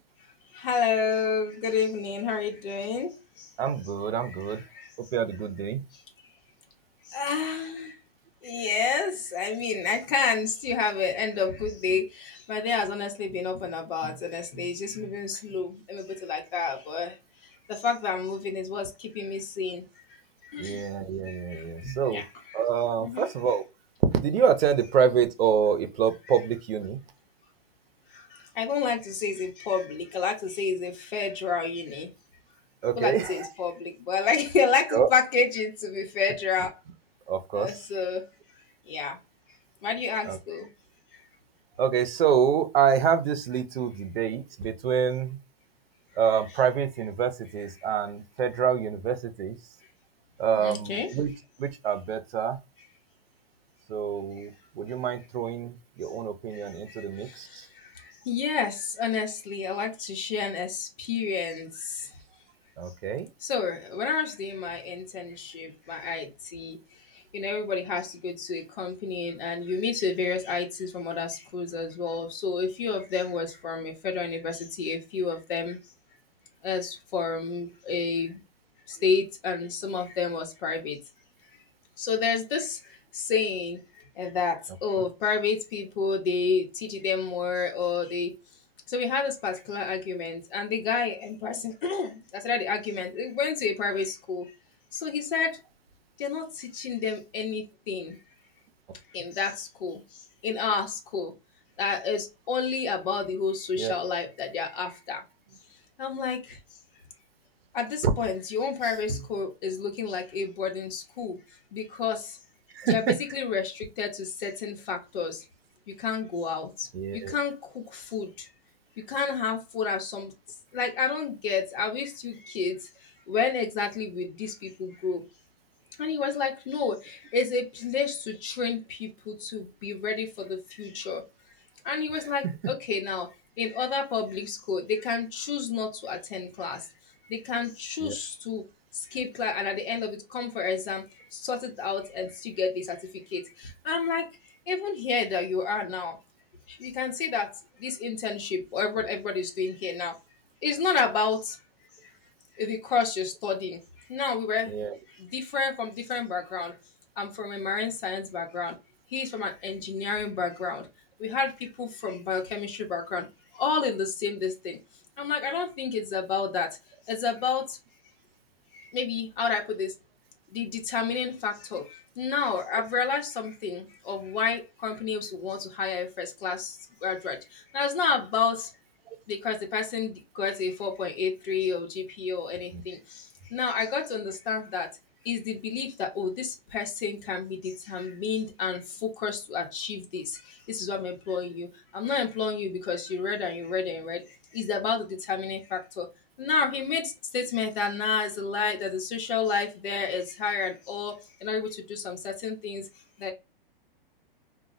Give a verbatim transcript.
Hello, good evening. How are you doing? I'm good. I'm good. Hope you had a good day. Uh, yes, I mean, I can still have an end of good day. My day has honestly been up and about. Honestly, it's just moving slow. Let me put it like that. But the fact that I'm moving is what's keeping me sane. Yeah, yeah, yeah, yeah. Yeah. So, uh, first of all, did you attend a private or a pub- public uni? I don't like to say it's a public. I like to say it's a federal uni. People like to Okay. say it's public, but I like I like to Oh, package it to be federal. of Uh, course. so yeah. Why do you ask Okay. though? Okay. So I have this little debate between uh, private universities and federal universities. Um, Okay. which which are better? So, would you mind throwing your own opinion into the mix? Yes, honestly, I like to share an experience. Okay. So, when I was doing my internship, my I T, you know, everybody has to go to a company and you meet with various I Ts from other schools as well. So, a few of them was from a federal university, a few of them as from a state, and some of them was private. So there's this saying uh, that Okay. oh private people they teach them more or they so we had this particular argument and the guy in person that started the argument he went to a private school. So he said they're not teaching them anything in that school, in our school, that is only about the whole Yeah. social life that they're after. I'm like, at this point, your own private school is looking like a boarding school because you're basically restricted to certain factors. You can't go out. You Yeah. can't cook food. You can't have food at some like I don't get. Are we still kids? When exactly will these people grow? And he was like, no, it's a place to train people to be ready for the future. And he was like, okay, now in other public school, they can choose not to attend class. They can Yeah. choose to skip class and at the end of it come for exam, sort it out and still get the certificate. And I'm like, even here that you are now, you can see that this internship or what everybody's doing here now is not about the course you're studying. Now we were Yeah. different from different background. I'm from a marine science background. He's from an engineering background. We had people from biochemistry background, all in the same this thing. I'm like, I don't think it's about that. It's about maybe how do I put this? The determining factor. Now I've realized something of why companies want to hire a first class graduate. Now it's not about because the person got a four point eight three or G P A or anything. Now I got to understand that is the belief that oh this person can be determined and focused to achieve this. This is why I'm employing you. I'm not employing you because you read and you read and read. It's about the determining factor. Now he made statement that now it's a lie that the social life there is higher and all. They're not able to do some certain things that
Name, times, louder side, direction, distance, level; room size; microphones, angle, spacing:
voice 1, 0.5-3.1 4.8-4.9 7.1-7.9 8.4-17.1 17.7-19.8 20.5-20.8 21.3-22.6 23.0-23.3 28.6-32.1 33.0-36.7 37.5-38.2 38.9-39.2 39.8-40.7 50.6-51.1 58.3-62.0 63.4-66.8 67.3-75.8 76.6-78.4 79.0-81.0 82.0-82.8 83.1-83.8 84.2-88.3 88.9-94.5 94.9-95.6 96.2-98.2 99.1-100.0 100.4-101.3 101.8-105.2 106.0-106.6 107.7-111.4 111.7-112.3 112.8-115.4 116.0-116.9 117.1-117.6 117.9-118.3 119.1-120.3 120.7-122.8 123.3-125.2 126.0-131.2 131.8-133.3 133.6-136.8 137.3-138.6 139.1-141.0 141.3-143.0 143.3-144.3 144.7-146.2 146.7-147.5 147.8-150.1 150.6-151.5 152.6-153.8 154.1-154.7 155.2-156.7 157.2-158.7 159.1-160.8 161.2-161.5 161.8-163.3 163.6-164.8 165.2-166.7 167.1-167.6 168.9-169.9 170.5-171.8 172.2-176.8 177.0-177.4 177.7-178.7 179.3-183.0 183.5-184.9 185.3-190.4 190.7-191.7 191.9-194.2 194.5-196.1 196.4-202.8 203.2-203.3, left 5 dB, 60° left, 0.9 m, -30 dB
voice 2, 3.6-4.6 5.1-5.8 20.6-22.2 22.5-23.6 24.1-27.0 32.8-33.5 34.9-35.1 37.3-37.8 40.3-40.4 41.8-45.4 46.2-49.6 50.4-51.3 51.6-52.6 53.9-57.7 62.8-63.3 103.8-103.9 108.0-108.1 112.7-113.1 116.9-117.3 138.0-138.1 154.7-155.0 179.1-179.2 182.7-182.8, right 7 dB, 80° right, 0.6 m, -26 dB
2.3 x 2.0 x 3.7 m
hypercardioid pair, 160°, 30 cm